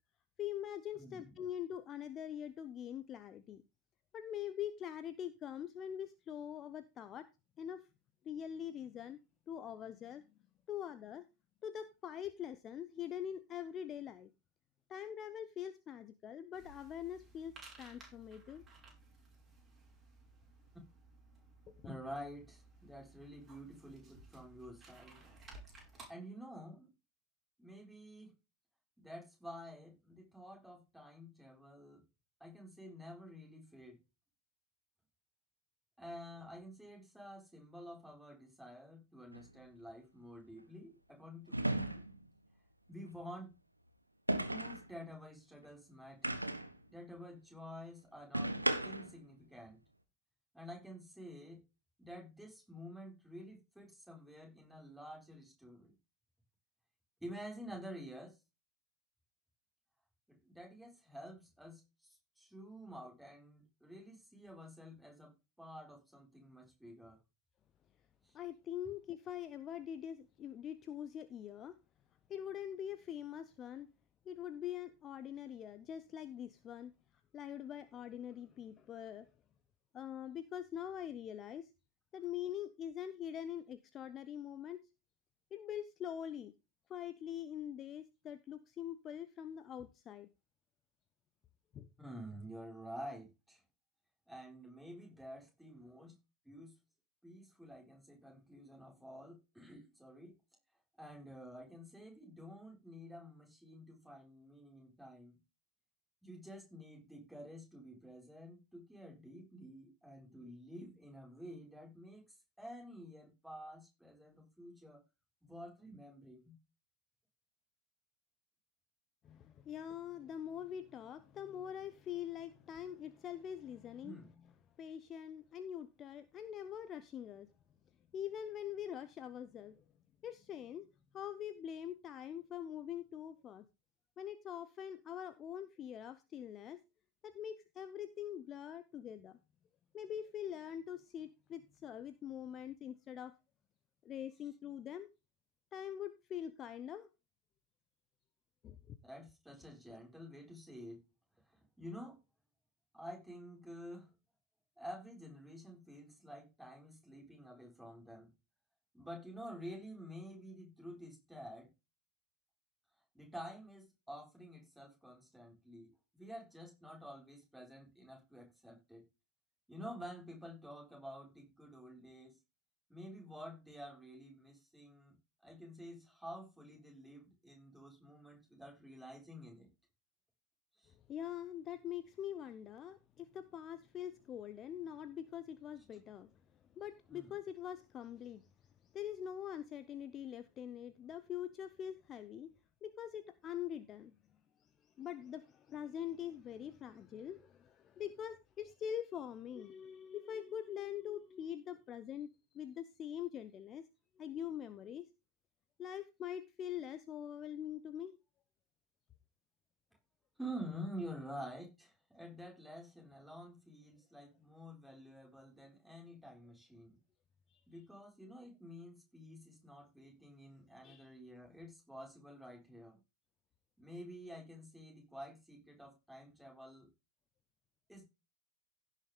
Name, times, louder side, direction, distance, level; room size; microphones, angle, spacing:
voice 1, 0.4-3.6 4.1-7.3 7.6-7.9 8.2-9.2 9.5-10.2 10.7-11.3 11.6-14.3 14.9-18.6 21.7-21.9 68.3-71.8 72.3-73.9 74.3-76.9 77.3-79.3 79.9-81.7 82.1-84.8 85.5-86.5 86.9-90.3 91.7-91.9 119.2-124.5 124.8-127.5 128.1-129.8 130.2-130.9 131.1-133.6 134.2-136.8 137.2-139.4 139.9-143.3 144.0-145.1 145.7-147.1 148.6-149.0 181.1-186.3 186.7-188.5 188.9-192.5 192.8-194.1 194.6-194.7 195.0-202.3 202.5-203.9 204.2-205.1 205.8-208.2 217.5-217.6 220.8-221.0, left 10 dB, 30° left, 0.8 m, -44 dB
voice 2, 1.0-1.4 21.8-25.2 26.1-26.9 27.6-28.4 29.0-32.0 32.4-34.0 36.0-42.0 42.9-43.5 44.4-46.4 46.9-48.5 48.8-49.8 50.5-51.6 52.0-56.0 57.2-58.4 60.3-67.2 68.2-68.3 92.0-93.6 94.3-96.1 96.4-96.7 97.2-100.3 101.0-105.4 106.2-115.0 115.4-116.6 124.0-124.3 149.0-151.0 151.5-152.2 152.9-154.1 154.8-158.3 158.9-161.7 163.1-165.9 166.1-169.1 169.7-172.4 172.9-175.2 175.4-179.7 180.8-180.9 187.1-187.3 210.4-217.0 217.7-223.0 223.8-226.9 227.9-228.1, equal, 5° right, 5.5 m, -50 dB
sound 1, 16.5-26.1, right 3 dB, 20° right, 5.6 m, -58 dB
sound 2, 39.3-39.5 41.5-42.3 44.3-44.9 46.2-46.8 48.3-49.2, right 1 dB, 85° right, 1.2 m, -35 dB
16.0 x 6.5 x 3.7 m
figure-of-eight pair, 90°, 0 cm